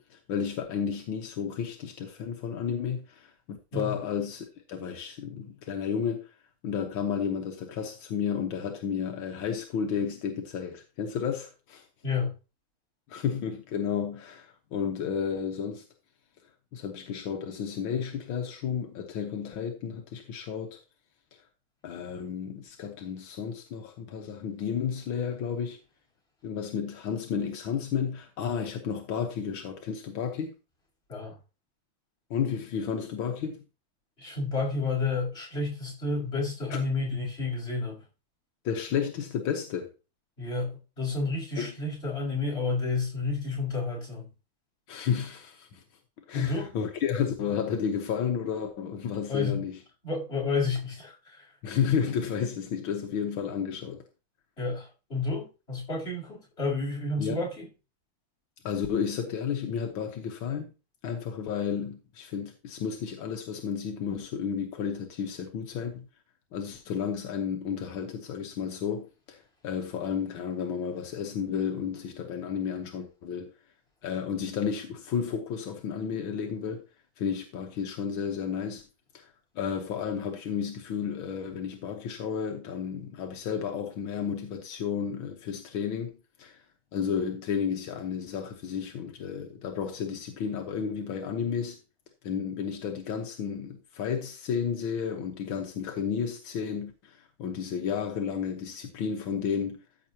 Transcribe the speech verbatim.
weil ich war eigentlich nie so richtig der Fan von Anime. War Mhm. als, da war ich ein kleiner Junge und da kam mal jemand aus der Klasse zu mir und der hatte mir äh, High School D X D gezeigt. Kennst du das? Ja. Genau. Und äh, sonst, was habe ich geschaut? Assassination Classroom, Attack on Titan hatte ich geschaut. Ähm, es gab dann sonst noch ein paar Sachen. Demon Slayer, glaube ich. Irgendwas mit Huntsman x Huntsman. Ah, ich habe noch Baki geschaut. Kennst du Baki? Ja. Und wie, wie fandest du Baki? Ich finde, Baki war der schlechteste, beste Anime, den ich je gesehen habe. Der schlechteste Beste. Ja, das ist ein richtig schlechter Anime, aber der ist richtig unterhaltsam. Und du? Okay, also hat er dir gefallen oder war es Weiß, eher nicht? we- we- weiß ich nicht. Du weißt es nicht, du hast auf jeden Fall angeschaut. Ja. Und du? Hast du Baki geguckt? Äh, wie, wie fandest du Ja. Baki? Also ich sag dir ehrlich, mir hat Baki gefallen. Einfach weil ich finde, es muss nicht alles, was man sieht, muss so irgendwie qualitativ sehr gut sein. Also solange es einen unterhaltet, sage ich es mal so. Äh, vor allem, keine Ahnung, wenn man mal was essen will und sich dabei ein Anime anschauen will äh, und sich dann nicht Full Fokus auf den Anime legen will, finde ich Baki ist schon sehr, sehr nice. Äh, vor allem habe ich irgendwie das Gefühl, äh, wenn ich Baki schaue, dann habe ich selber auch mehr Motivation äh, fürs Training. Also Training ist ja eine Sache für sich und äh, da braucht es ja Disziplin, aber irgendwie bei Animes, wenn, wenn ich da die ganzen Fight-Szenen sehe und die ganzen Trainierszenen und diese jahrelange Disziplin von denen,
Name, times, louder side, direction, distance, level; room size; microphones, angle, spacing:
voice 1, 0.0-6.3 6.6-11.9 13.1-15.8 16.7-20.8 21.8-25.8 26.4-30.5 32.3-33.6 36.7-36.8 38.7-39.9 41.6-41.7 44.9-45.8 46.3-49.8 51.6-54.0 57.2-57.4 58.6-60.7 61.0-66.1 66.5-73.5 74.0-76.9 77.2-78.8 79.1-79.3 79.6-86.1 86.4-86.6 86.9-91.8 92.2-99.8, left 7 dB, 80° left, 1.9 m, -32 dB
voice 2, 34.2-38.0 40.4-44.3 46.3-46.7 49.3-49.6 50.0-51.5 54.6-57.7, left 3 dB, 30° left, 5.4 m, -30 dB
14.0 x 6.7 x 2.8 m
omnidirectional pair, 2.2 m